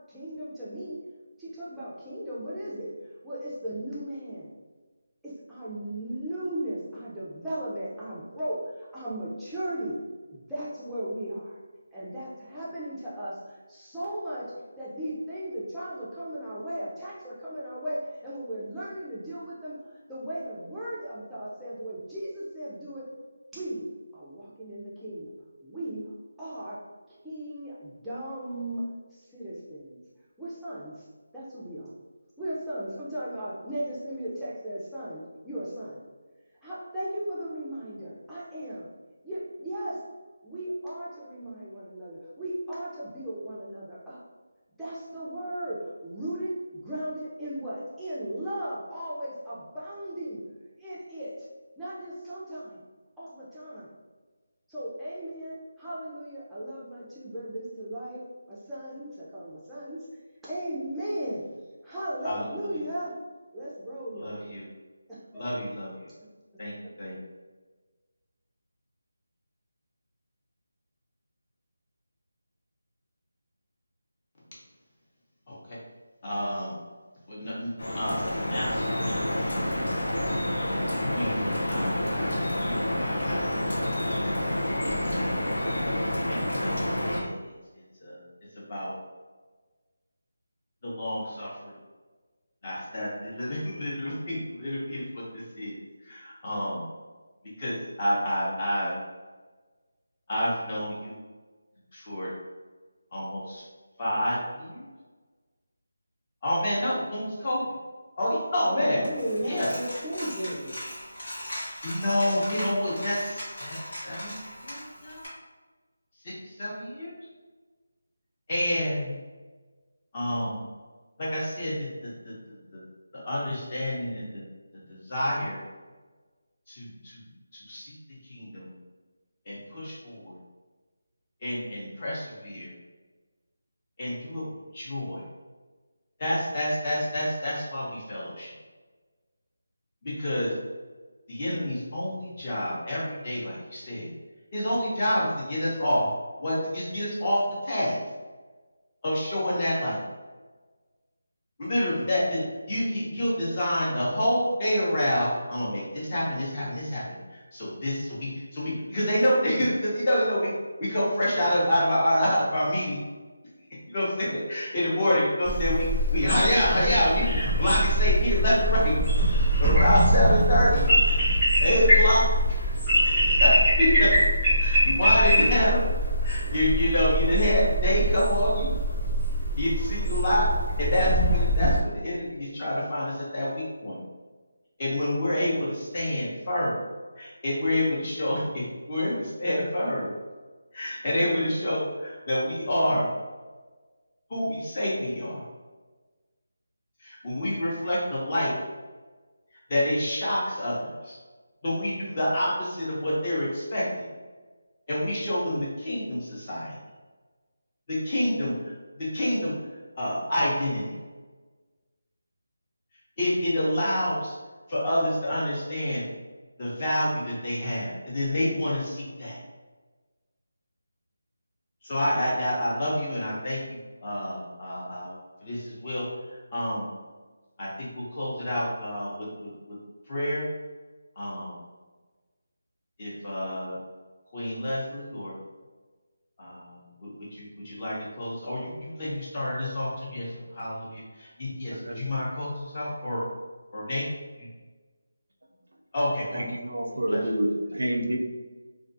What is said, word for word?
kingdom to me. She talking about kingdom. What is it? Well, it's the new man. It's our newness, our development, our growth, our maturity. That's where we are. And that's happening to us so much that these things and trials are coming our way, attacks are coming our way. And when we're learning to deal with them the way the word of God says, the way Jesus says do it, we are walking in the kingdom. We are kingdom citizens. We're sons. That's who we are. We're sons. Sometimes uh, Nana send me a text that says, son, you're a son. How, thank you for the reminder. I am. You, yes, we are to remind one another. We are to build one another up. That's the word. Rooted, grounded in what? In love, always abounding in it. Not just sometime, all the time. So, amen. Hallelujah. I love my two brothers to life, my sons. I call them my sons. Amen. Hallelujah. Hallelujah. Let's roll, Love y'all. you. Love you. Love you. Thank you. Thank you. Okay. Um, with no uh, announcements, uh, we will not uh, have a room uh, tonight. It, it's it's uh it's about the long suffering. That's that literally, literally, literally is what this is. Um, because I've I've I've I've known you for almost five years. Oh man, no, when was COVID? Oh yeah, oh Oh, man, dang, that's yeah. extensive. No, you know what? That's that's seven years now, six, seven years. And um, like I said, the the the the, the, the understanding and the the desire to to to seek the kingdom and push forward and and persevere and do it with joy. That's that's that's that's that's why we fellowship, because the enemy's only job every day, like you said, his only job is to get us off what to get, get us off the task of showing that light. Literally, that the, you he, he'll design the whole day around. I'm gonna make this happen, this happen, this happen. So this, so we, so we, because they know, because you know, you know, we we come fresh out of out of our out of our meetings. You know what I'm saying? In the morning, you know what I'm saying? We we ah, yeah yeah we blocking Satan here left and right. But around seven thirty, eight o'clock, you know, you wind it down. You you know you done had the day come on you. You see a lot, and that's when that's when the enemy is trying to find us at that weak point. And when we're able to stand firm, and we're able to show, we're able to stand firm, and able to show that we are who we say we are. When we reflect the light, that it shocks others. When we do the opposite of what they're expecting, and we show them the kingdom society, the kingdom, the kingdom uh, identity. It it allows for others to understand the value that they have, and then they want to seek that. So I, I I love you, and I thank you uh, uh, uh, for this as well. Um, I think we'll close it out uh, with, with with prayer. Um, if uh, Queen Leslie or uh, would, would you would you like to close us? Or you you let you started this off too? Yes, hallelujah. Y- Yes, would you mind closing us out, or or Nate? You, okay, cool. Thank you all for Bless you. doing the pinging.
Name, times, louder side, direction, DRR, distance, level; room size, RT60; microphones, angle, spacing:
voice 1, 0.1-1.0 1.4-2.9 3.2-4.5 5.2-10.0 10.3-11.5 11.9-19.8 20.1-23.1 23.5-23.9 24.1-25.3 25.6-26.0 26.4-26.8 27.2-28.8 29.1-30.0 30.4-31.0 31.3-31.9 32.4-36.0 36.6-38.9 39.2-40.0 40.4-44.2 44.8-50.4 50.8-51.3 51.8-52.8 53.2-53.9 54.7-60.1 60.4-61.4 61.8-63.1 63.5-64.4 65.1-65.4 108.6-110.7, right 1 dB, ahead, -11 dB, 0.5 m, -36 dB
voice 2, 64.1-64.6 65.3-65.9 66.6-66.7 67.0-67.2 75.5-75.8 76.2-76.8 77.3-79.0 79.4-80.0 81.1-82.3 83.0-83.6 85.1-85.3 86.2-87.3 88.0-88.2 88.7-89.0 90.8-91.7 92.6-95.8 96.0-96.9 97.6-99.0 100.3-101.2 101.9-102.3 103.1-103.6 104.0-104.8 106.4-107.7 108.2-109.0 109.4-109.7 111.8-115.2 116.2-117.1 118.5-119.2 120.1-120.7 121.2-122.8 123.2-124.4 124.7-125.6 126.7-127.3 127.7-127.9 128.3-128.7 129.5-130.4 131.4-132.7 134.0-135.2 136.2-138.5 140.0-140.5 141.3-144.1 144.5-146.1 146.4-148.0 149.0-150.0 151.6-157.2 157.5-160.5 160.8-163.0 163.9-168.9 169.3-170.9 171.6-172.2 172.5-172.6 173.4-174.1 174.6-175.8 176.2-178.7 179.6-180.5 180.8-184.0 184.8-186.9 187.2-190.1 190.7-193.1 194.3-195.4 197.0-198.5 199.7-201.2 201.6-204.1 204.9-206.8 207.9-208.5 209.0-209.5 210.0-210.9 213.2-214.3 214.7-216.0 216.6-219.4 221.8-225.2 225.4-226.0 226.5-226.9 227.6-229.8 230.1-230.4 231.2-231.6 233.0-233.8 234.3-235.3 236.4-243.2 243.7-244.1 244.4-244.5 245.9-246.4 247.1-247.2, equal, 30° left, -6 dB, 0.8 m, -28 dB
Drip, 77.8-87.2, left 1 dB, 75° left, 0.6 m, -28 dB
Coin (dropping), 109.0-115.3, equal, 55° left, 1.2 m, -39 dB
sound 1, 165.4-181.8, equal, 15° left, 1.1 m, -23 dB
voice 3, 241.7-242.0 246.3-248.2, right 1 dB, 85° right, 1 dB, 0.4 m, -28 dB
2.3 x 2.2 x 2.6 m, 1.3 s
figure-of-eight pair, 170°, 0 cm